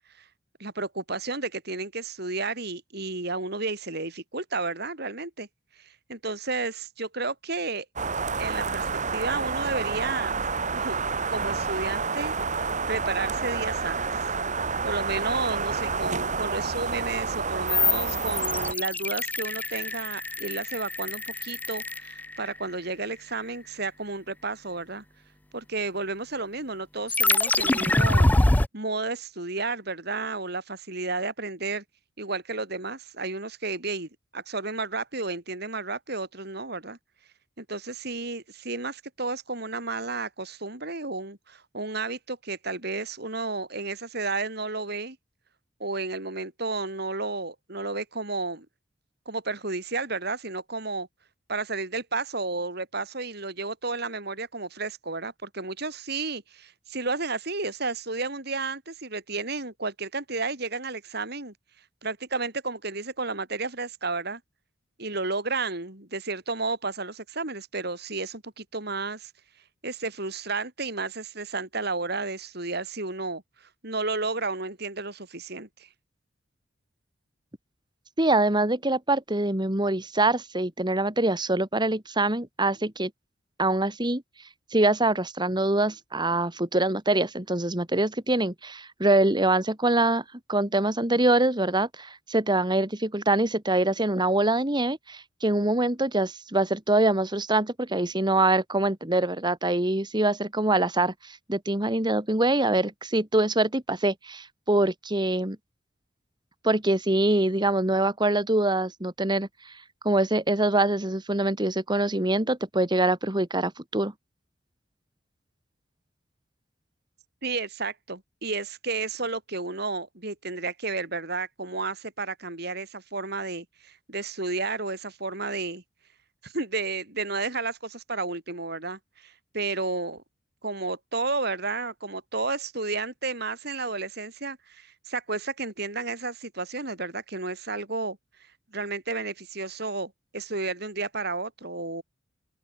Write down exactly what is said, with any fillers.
la preocupación de que tienen que estudiar y, y a uno ve y se le dificulta, ¿verdad? Realmente. Entonces, yo creo que en la perspectiva uno debería, como estudiante, prepararse días antes. Por lo menos, no sé, con, con resúmenes o por lo menos con las dudas que uno tenga, irlas evacuando un poquito para cuando llegue el examen sea como un repaso, ¿verdad? Porque volvemos a lo mismo, no todos tenemos el mismo modo de estudiar, ¿verdad? O la facilidad de aprender igual que los demás. Hay unos que bien, absorben más rápido, entienden más rápido, otros no, ¿verdad? Entonces sí, sí, más que todo es como una mala costumbre o un, o un hábito que tal vez uno en esas edades no lo ve o en el momento no lo, no lo ve como, como perjudicial, ¿verdad? Sino como para salir del paso o repaso y lo llevo todo en la memoria como fresco, ¿verdad? Porque muchos sí, sí lo hacen así, o sea, estudian un día antes y retienen cualquier cantidad y llegan al examen prácticamente como quien dice con la materia fresca, ¿verdad? Y lo logran de cierto modo pasar los exámenes, pero sí es un poquito más este, frustrante y más estresante a la hora de estudiar si uno no lo logra o no entiende lo suficiente. Sí, además de que la parte de memorizarse y tener la materia solo para el examen hace que aún así sigas arrastrando dudas a futuras materias. Entonces, materias que tienen relevancia con la, con temas anteriores, ¿verdad? Se te van a ir dificultando y se te va a ir haciendo una bola de nieve que en un momento ya s- va a ser todavía más frustrante porque ahí sí no va a haber cómo entender, ¿verdad? Ahí sí va a ser como al azar de Team Harin de Doping Way, a ver si tuve suerte y pasé, porque porque sí, digamos, no evacuar las dudas, no tener como ese, esas bases, ese fundamento y ese conocimiento te puede llegar a perjudicar a futuro. Sí, exacto. Y es que eso es lo que uno bien, tendría que ver, ¿verdad? ¿Cómo hace para cambiar esa forma de, de estudiar o esa forma de, de, de no dejar las cosas para último, ¿verdad? Pero como todo, ¿verdad? Como todo estudiante más en la adolescencia, se acuesta que entiendan esas situaciones, ¿verdad? Que no es algo realmente beneficioso estudiar de un día para otro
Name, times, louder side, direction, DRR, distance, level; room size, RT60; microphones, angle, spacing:
voice 1, 0.6-5.5 6.1-7.8 8.4-10.3 10.7-11.0 11.3-12.3 12.9-14.3 14.8-25.0 25.5-28.3 28.7-31.8 32.2-37.0 37.6-45.2 45.8-48.7 49.3-51.1 51.5-61.5 62.0-64.4 65.0-69.3 69.8-73.4 73.8-75.9 117.4-125.8 126.4-130.2 130.6-138.2 138.7-142.0, right 3 dB, 60° right, 6.5 m, -32 dB
sound 1, 8.0-18.7, right 5 dB, 40° right, 2.5 m, -29 dB
sound 2, 17.7-22.7 27.1-28.7, left 2 dB, 10° left, 0.5 m, -25 dB
voice 2, 78.2-83.1 83.6-84.2 84.7-105.6 106.6-109.7 110.0-114.1, right 2 dB, 25° right, 3.3 m, -24 dB
open air
head